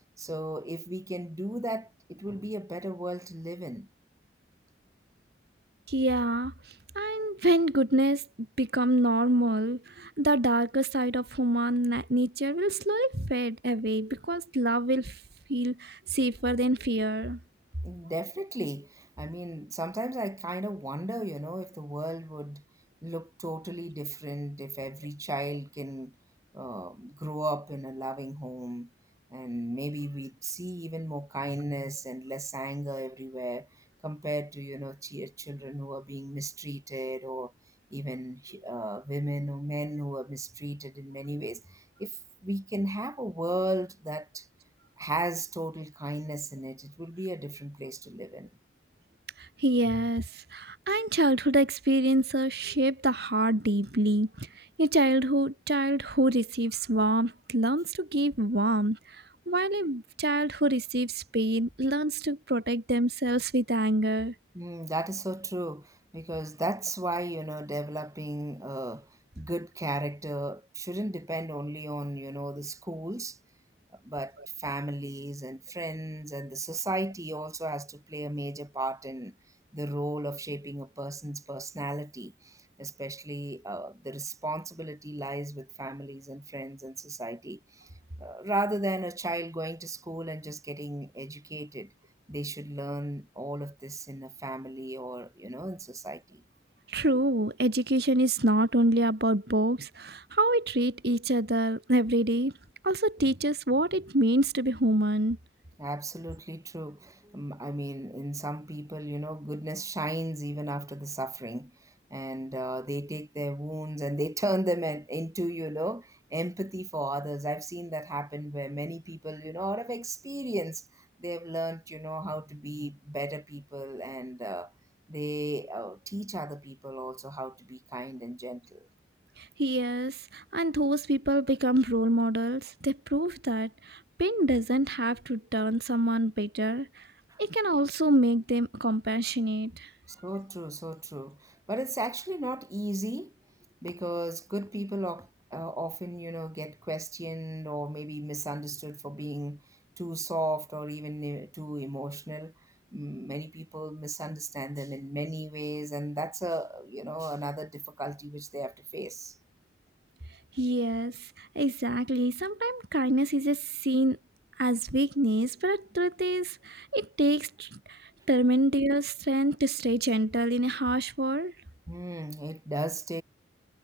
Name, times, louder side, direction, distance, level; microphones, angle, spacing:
voice 1, 0.2-3.9 17.8-22.6 23.0-26.1 26.5-28.9 29.3-33.7 34.0-37.5 37.9-44.5 45.0-48.5 49.9-50.0 64.5-69.1 69.4-73.4 74.0-79.3 79.7-87.9 88.2-91.9 92.3-96.4 105.8-124.7 125.1-128.8 137.3-137.4 140.1-143.3 143.8-149.6 150.0-152.5 152.9-159.4 171.9-173.2, right 1 dB, 20° right, 3.0 m, -35 dB
voice 2, 5.9-6.5 6.9-8.3 8.6-15.2 15.5-17.4 49.4-59.2 59.5-64.3 96.9-102.5 102.8-105.4 129.4-137.0 137.4-139.9 160.6-164.2 164.6-168.0 168.3-171.5, right 1 dB, 60° right, 3.1 m, -26 dB
head